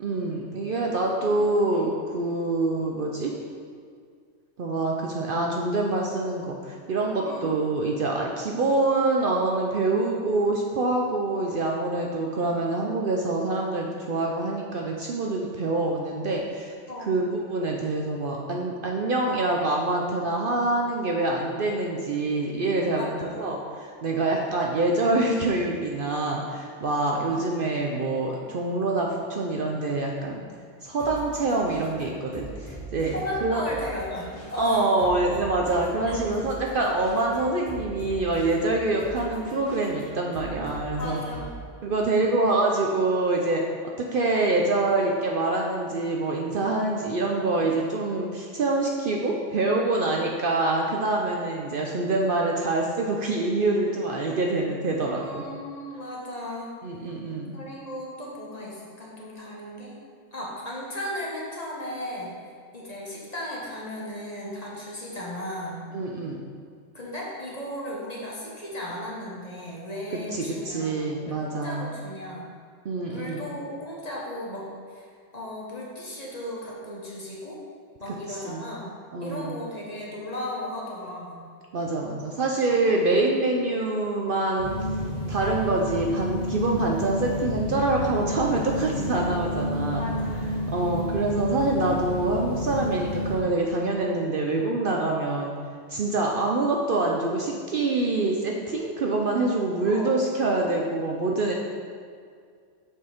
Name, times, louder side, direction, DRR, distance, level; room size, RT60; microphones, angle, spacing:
voice 1, 0.0-3.3 4.6-16.7 17.0-30.4 30.8-33.1 33.4-33.6 34.6-41.2 41.8-55.4 56.8-57.5 65.9-66.4 70.3-71.9 72.8-73.5 78.3-78.6 79.1-79.6 81.7-84.7 85.3-90.1 90.7-95.5 95.9-101.5, right 2 dB, 55° right, 0 dB, 0.7 m, -25 dB
voice 2, 7.2-7.5 16.9-17.1 22.9-23.4 27.1-27.3 33.1-35.0 36.0-36.2 40.9-41.5 50.0-50.2 55.2-56.7 57.5-59.9 60.3-62.4 62.7-65.8 66.9-72.5 73.1-75.1 75.3-77.6 78.0-81.4 90.0-90.5 99.8-100.2, left 1 dB, 35° left, -4 dB, 1.3 m, -36 dB
sound 1, 31.0-41.7, right 2 dB, 90° left, 2.1 m, -41 dB
sound 2, 84.6-93.4, equal, 70° left, 2.4 m, -30 dB
6.7 x 5.3 x 4.4 m, 2.1 s
omnidirectional pair, 1.2 m